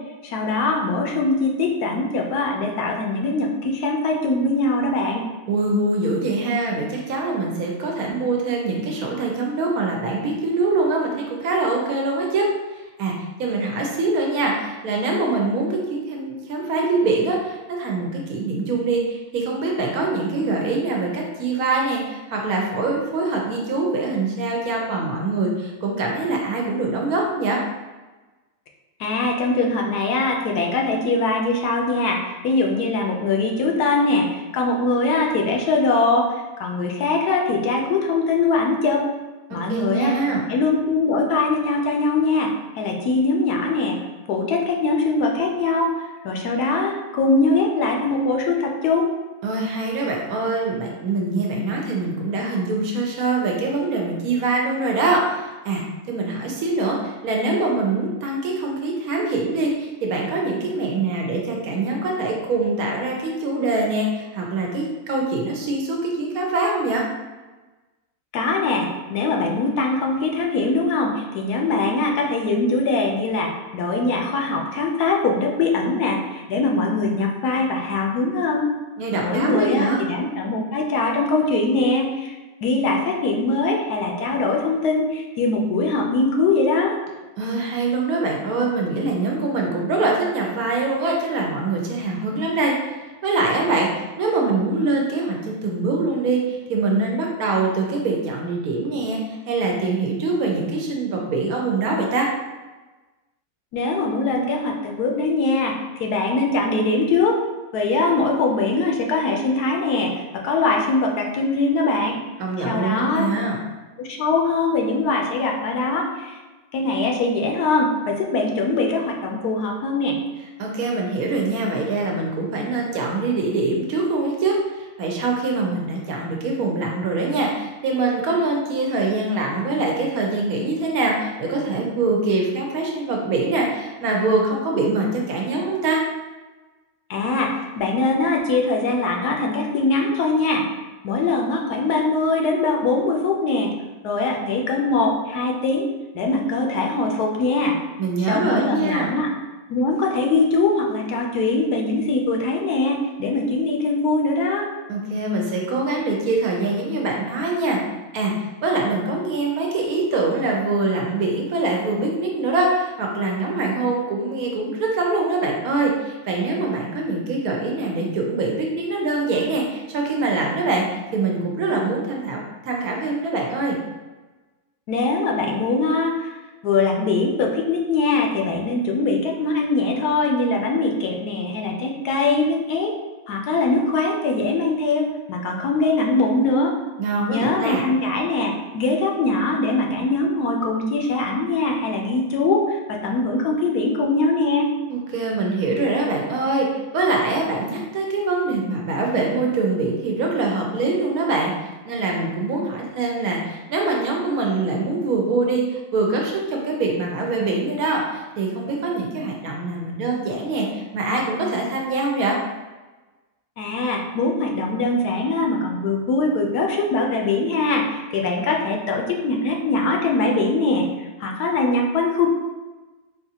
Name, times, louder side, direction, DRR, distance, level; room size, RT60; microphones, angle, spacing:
voice 1, 0.2-5.2 29.0-39.0 39.5-40.1 40.5-42.5 42.8-44.0 44.3-49.1 68.3-78.7 79.2-82.4 82.6-87.0 103.7-105.7 106.0-107.4 107.7-110.1 110.4-112.2 112.6-113.3 114.0-116.4 116.7-120.2 137.1-140.6 141.0-143.7 144.0-145.9 146.1-147.8 148.2-149.3 149.7-154.7 174.9-176.3 176.6-182.9 183.3-186.7 187.3-194.7 213.6-220.8 221.2-222.3, left 3 dB, 90° left, 1 dB, 1.2 m, -22 dB
voice 2, 5.5-12.5 13.0-27.6 39.5-40.4 49.4-67.0 79.0-80.0 87.4-92.7 93.2-102.3 112.4-113.6 120.6-136.0 148.0-149.1 154.9-157.8 158.1-170.8 171.1-172.4 172.6-173.8 187.0-187.8 194.9-196.7 196.9-212.4, right 3 dB, 75° right, 0 dB, 1.1 m, -23 dB
3.9 x 2.5 x 2.7 m, 1.2 s
omnidirectional pair, 1.6 m